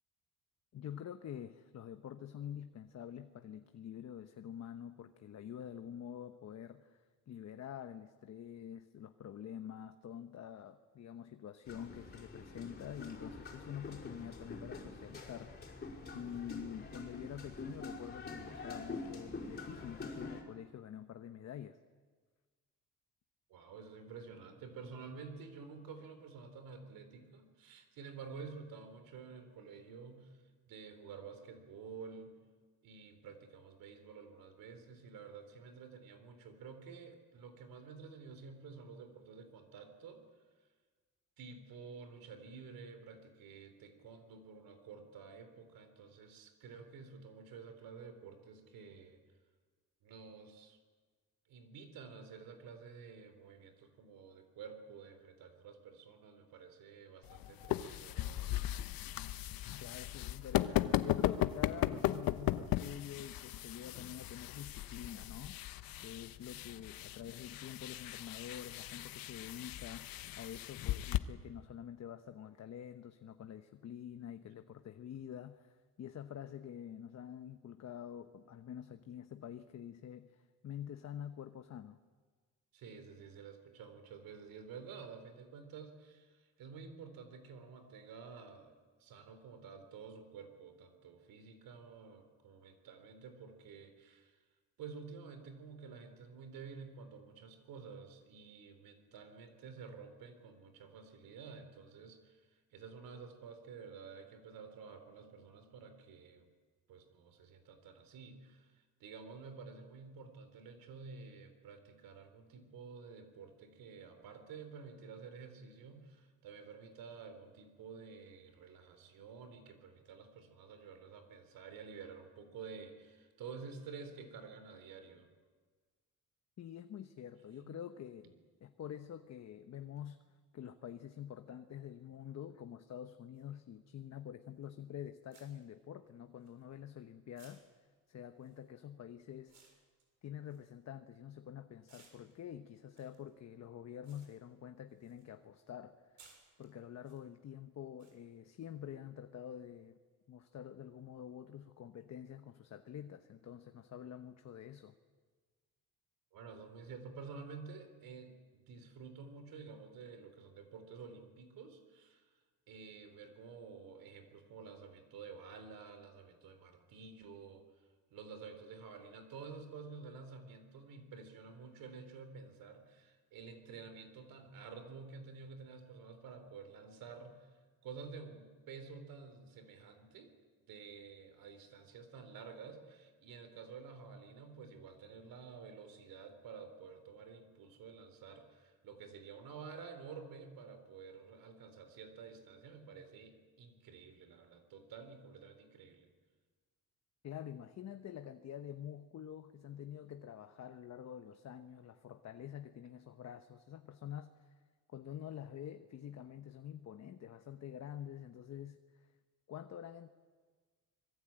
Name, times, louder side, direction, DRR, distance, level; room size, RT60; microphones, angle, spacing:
voice 1, 0.7-21.8 59.8-82.0 126.6-128.3 128.6-130.2 130.5-137.6 138.1-139.8 140.2-146.3 146.6-150.0 150.3-154.9 197.2-204.5 204.9-209.1 209.5-210.1, left 10 dB, 50° left, 8 dB, 1.1 m, -47 dB
sound 1, 11.7-20.4, left 3 dB, 30° left, 5.4 m, -46 dB
voice 2, 23.5-30.4 30.7-32.3 32.8-40.2 41.4-49.2 50.0-50.8 51.5-58.6 82.7-94.4 94.8-106.5 106.9-125.3 127.6-127.8 156.3-158.4 158.7-162.3 162.7-167.6 168.1-180.3 180.7-196.1, right 5 dB, 85° right, 9 dB, 4.0 m, -51 dB
sound 2, 57.2-71.2, left 13 dB, 85° left, 1.1 m, -37 dB
sound 3, 133.3-133.4 134.6-134.8 135.3-137.0 137.3-141.4 141.8-145.3 145.6-147.2 148.0-148.1, right 4 dB, 55° right, 7.1 m, -66 dB
25.0 x 22.0 x 8.9 m, 1.4 s
cardioid pair, 125°, 34 cm